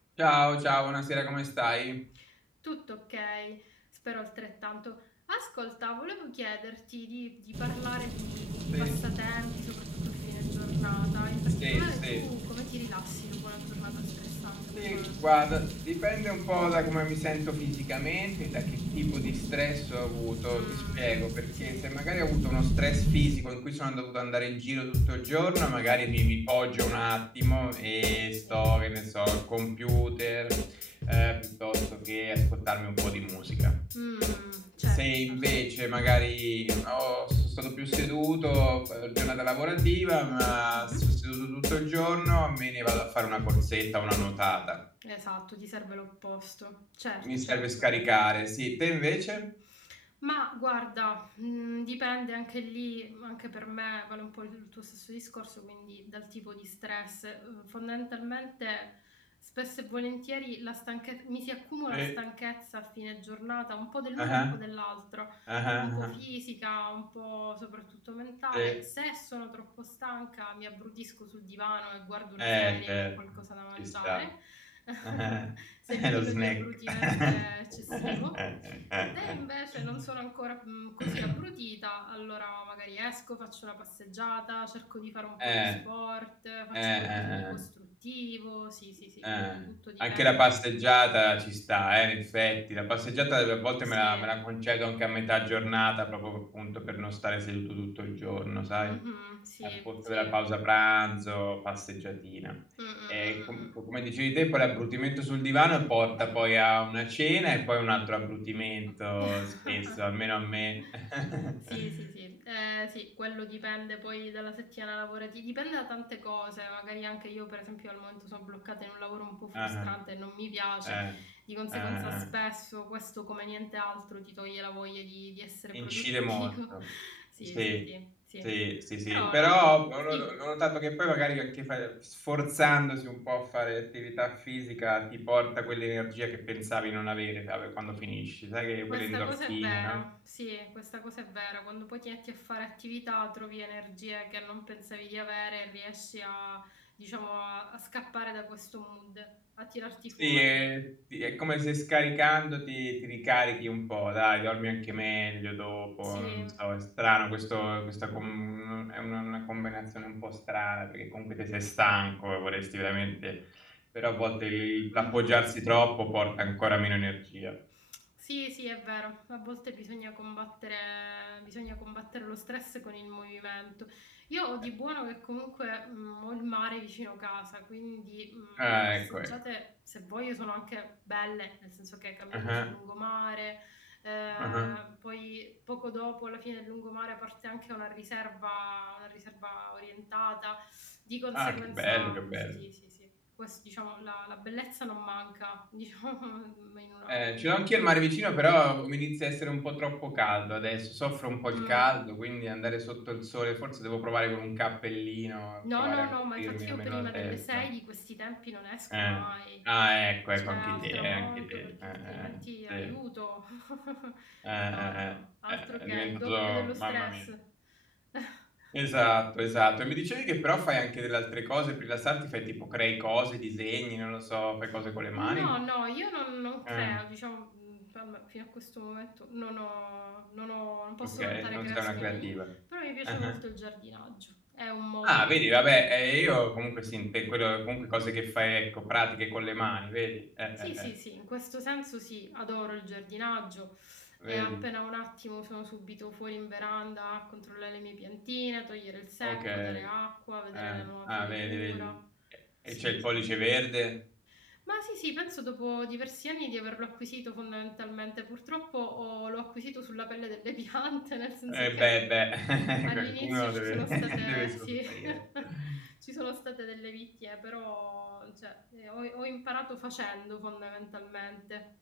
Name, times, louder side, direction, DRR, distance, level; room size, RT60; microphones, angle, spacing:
voice 1, 0.2-2.0 8.7-8.9 11.6-12.2 14.7-33.7 34.9-44.8 47.2-49.5 61.9-62.1 64.2-64.5 65.5-66.1 68.5-68.7 72.4-73.1 73.8-74.2 75.0-75.5 75.9-76.6 76.9-77.3 77.9-78.5 78.9-79.3 79.7-80.0 81.0-81.3 85.4-85.8 86.7-87.6 89.2-89.7 90.0-98.9 99.6-102.5 103.1-112.0 119.5-119.9 120.9-121.1 121.7-122.3 125.7-126.8 127.5-127.8 128.4-140.0 150.2-150.8 151.1-167.5 178.6-179.3 182.3-182.7 184.4-184.7 191.3-192.6 197.1-206.1 206.4-207.3 208.9-209.2 209.7-212.4 212.7-212.9 214.4-215.1 215.5-217.2 218.7-225.5 226.7-226.9 231.2-232.5 233.0-233.3 235.0-240.9 244.2-244.6 249.2-249.8 250.5-251.9 252.6-253.9 261.5-264.5 264.9-265.2 265.4-265.8, equal, ahead, 1 dB, 3.8 m, -31 dB
voice 2, 2.6-3.8 4.0-15.2 20.5-21.1 21.6-21.9 28.4-28.7 33.9-35.0 40.7-41.0 45.0-47.9 49.8-59.2 59.6-78.3 79.1-90.5 94.0-94.3 98.8-100.3 102.8-103.7 109.2-110.0 110.7-111.0 111.7-128.0 128.3-128.5 129.1-129.8 130.1-130.3 138.9-149.3 149.6-150.6 156.0-156.5 164.9-165.4 167.7-167.9 168.2-178.8 179.1-179.6 179.9-192.2 192.6-192.7 193.0-193.1 193.4-197.4 201.5-201.9 205.6-209.6 210.4-217.4 218.1-218.8 225.1-232.3 232.7-235.9 240.6-252.0 252.7-253.3 254.3-261.9 262.8-271.6, left 3 dB, 75° left, 5 dB, 2.6 m, -39 dB
sound 1, 7.5-23.4, right 1 dB, 30° right, 1.1 m, -34 dB
sound 2, 24.9-25.3 25.5-26.5 26.8-27.1 27.4-27.8 28.0-29.0 29.3-29.6 29.9-30.2 30.5-31.5 31.7-32.1 32.4-32.7 33.0-33.9 34.2-34.6 34.8-35.2 35.4-36.4 36.7-37.0 37.3-37.7 37.9-38.9 39.2-39.5 39.8-40.1 40.4-41.4 41.6-42.0 42.3-42.6 42.9-43.8 44.1-44.5, equal, 50° left, 5.9 m, -27 dB
18.5 x 11.5 x 2.5 m, 0.33 s
head